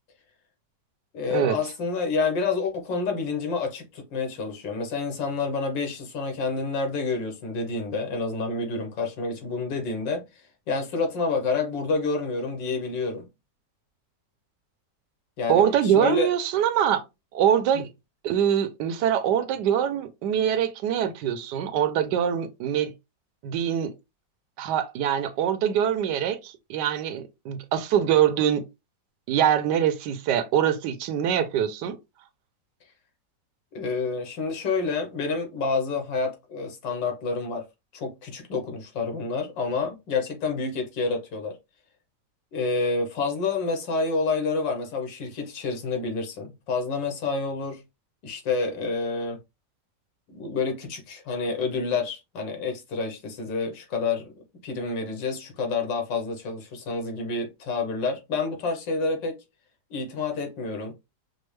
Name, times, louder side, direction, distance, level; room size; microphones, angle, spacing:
voice 1, 1.1-13.3 15.4-16.3 17.7-17.9 33.7-37.6 37.9-41.6 42.5-47.8 48.2-49.4 50.3-54.3 54.6-59.4 59.9-60.9, left 4 dB, 85° left, 1.7 m, -28 dB
voice 2, 15.5-17.0 17.3-17.9 18.2-22.9 23.4-23.9 24.6-28.6 29.3-32.0, right 9 dB, 75° right, 1.1 m, -24 dB
5.1 x 2.0 x 3.2 m
omnidirectional pair, 2.0 m